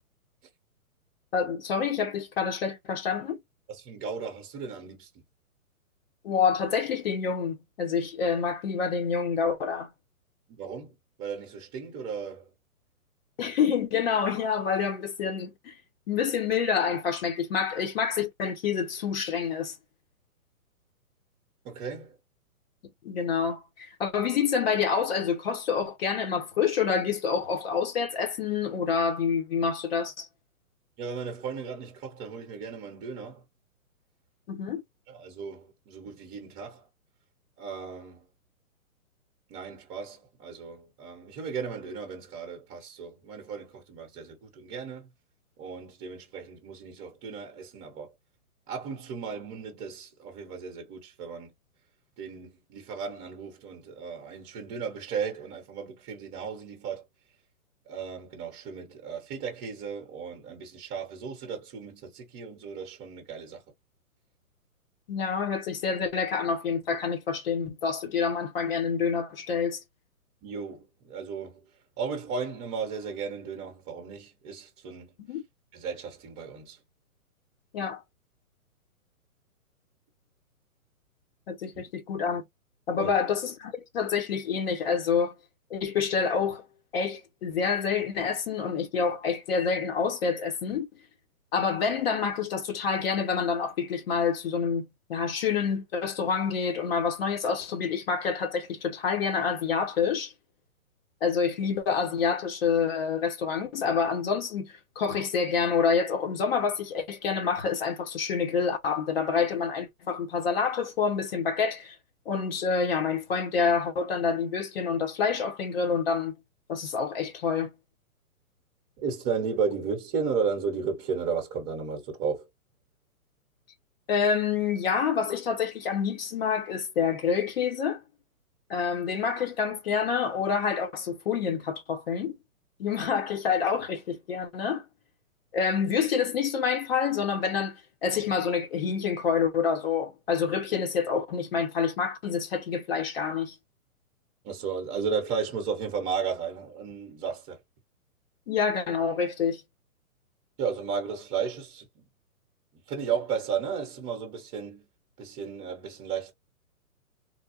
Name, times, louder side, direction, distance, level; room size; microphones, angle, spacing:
voice 1, 1.3-3.4 6.2-9.9 13.4-15.7 16.1-19.8 23.0-30.3 34.5-34.8 65.1-69.8 75.2-75.4 77.7-78.0 81.5-82.4 82.9-85.3 85.7-86.6 86.9-90.9 91.5-100.3 101.2-112.0 112.2-116.3 116.7-117.7 124.1-128.0 128.7-132.3 132.8-134.8 135.5-143.6 148.5-149.6, left 6 dB, 40° left, 1.2 m, -27 dB
voice 2, 3.7-5.1 10.5-12.5 21.6-22.2 31.0-33.4 35.1-36.8 37.6-38.3 39.5-45.1 45.6-48.1 48.7-51.5 52.2-57.0 57.9-63.6 70.4-71.6 72.0-75.1 75.7-76.8 83.0-83.1 119.0-122.5 144.4-147.6 150.6-152.0 152.9-154.9 155.2-156.3, right 6 dB, 20° right, 1.0 m, -34 dB
3.5 x 2.3 x 2.9 m
hypercardioid pair, 150°, 44 cm